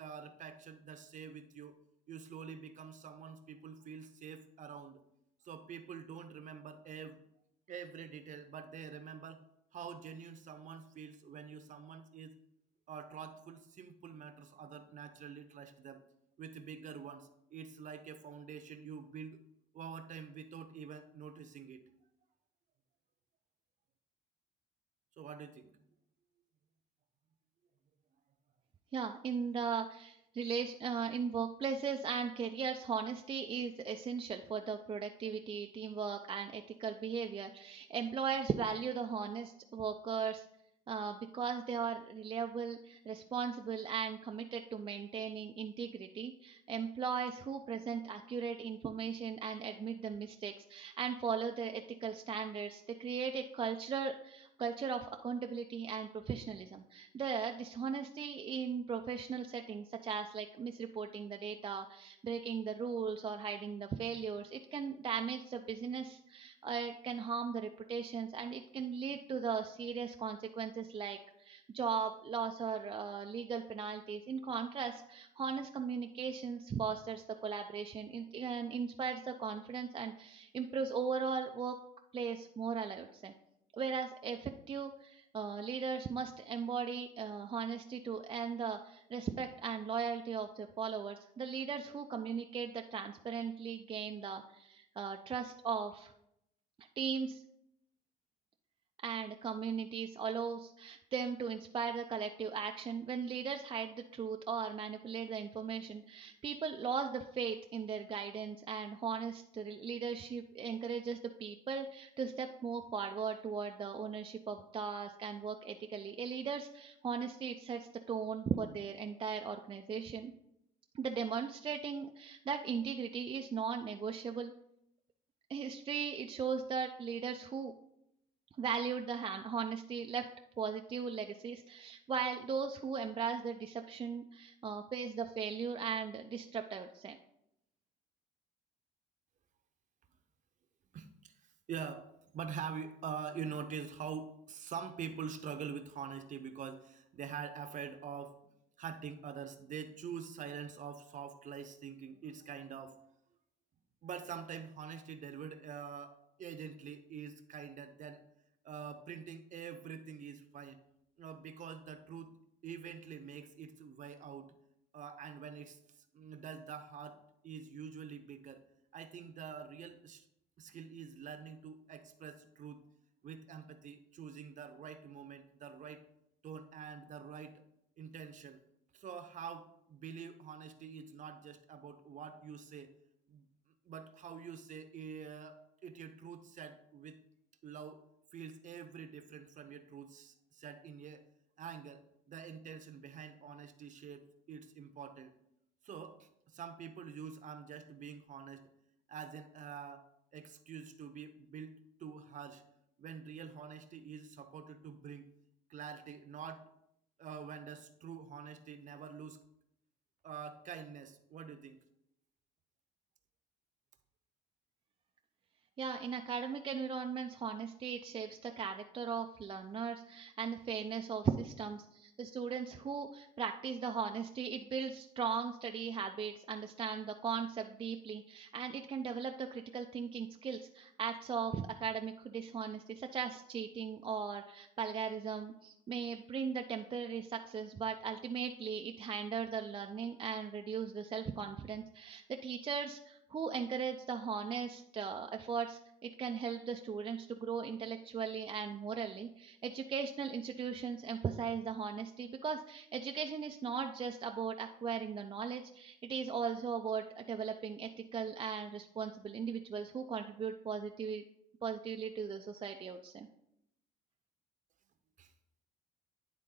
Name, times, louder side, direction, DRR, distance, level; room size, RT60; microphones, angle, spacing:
voice 1, 0.0-1.7 2.1-5.0 5.4-7.2 7.7-9.4 9.7-12.3 12.9-16.0 16.4-19.4 19.7-21.8 25.2-25.7 140.9-148.4 148.8-153.0 154.0-158.2 158.6-160.8 161.2-162.3 162.6-164.5 164.9-165.8 166.1-168.7 168.9-170.2 170.6-172.9 173.2-176.1 176.4-177.6 178.0-178.6 178.9-182.9 183.3-183.5 183.9-187.2 187.6-188.0 188.3-191.2 191.6-195.3 195.8-198.7 199.1-200.0 200.3-202.6 203.0-205.3 205.7-206.7 207.2-209.4 210.2-211.8 265.2-265.3, right 7 dB, 50° right, 9 dB, 0.7 m, -46 dB
voice 2, 28.9-40.4 40.9-81.8 82.1-83.3 83.7-96.1 97.0-97.4 99.0-120.3 120.9-124.5 125.5-127.7 128.6-130.2 130.6-137.2 215.8-261.2 261.6-263.3, right 6 dB, 30° right, 4 dB, 0.4 m, -38 dB
10.0 x 3.7 x 3.8 m, 0.77 s
cardioid pair, 110°, 17 cm